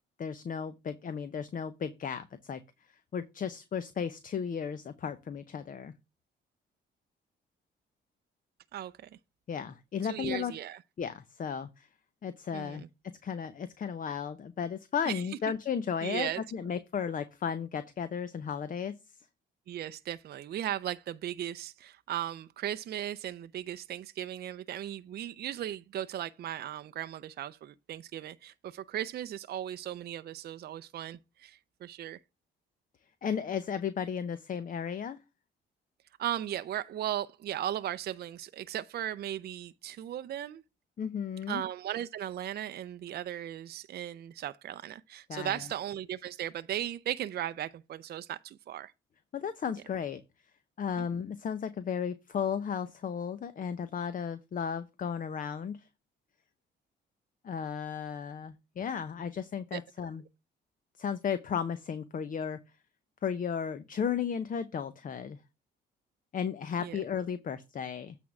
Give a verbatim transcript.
There's no big, I mean, there's no big gap. It's like we're just, we're spaced two years apart from each other. Oh, okay. Yeah. Two eleven years, year yeah. Yeah. So it's uh hmm it's kind of it's kind of wild, but it's fun. Don't you enjoy it? Yes. Doesn't it make for like fun get-togethers and holidays? Yes, definitely. We have like the biggest um Christmas and the biggest Thanksgiving and everything. I mean, we usually go to like my um grandmother's house for Thanksgiving, but for Christmas it's always so many of us, so it's always fun for sure. And is everybody in the same area? Um yeah, we're well, yeah, all of our siblings except for maybe two of them. Mm-hmm. Um, one is in Atlanta and the other is in South Carolina. So Got that's it. the only difference there, but they they can drive back and forth, so it's not too far. Well, that sounds Yeah. great. Um, it sounds like a very full household and a lot of love going around. Uh, yeah, I just think that's Definitely. um sounds very promising for your for your journey into adulthood. And happy Yeah. early birthday.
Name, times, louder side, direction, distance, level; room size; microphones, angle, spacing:
voice 1, 0.2-2.6 3.1-5.9 9.5-10.5 11.0-11.9 12.2-12.8 13.2-19.0 33.2-35.2 41.0-41.6 45.3-45.7 49.3-50.2 50.8-55.9 57.4-60.2 61.0-62.6 63.2-65.4 66.3-68.2, left 7 dB, 45° left, 0.7 m, -34 dB
voice 2, 8.7-9.1 10.1-10.8 12.5-12.9 15.1-15.2 16.0-16.4 19.7-32.2 36.2-40.6 41.5-48.9 51.0-51.1 59.7-59.8 66.8-67.0, right 11 dB, 55° right, 0.5 m, -37 dB
8.5 x 3.5 x 5.9 m
cardioid pair, 90°, 20 cm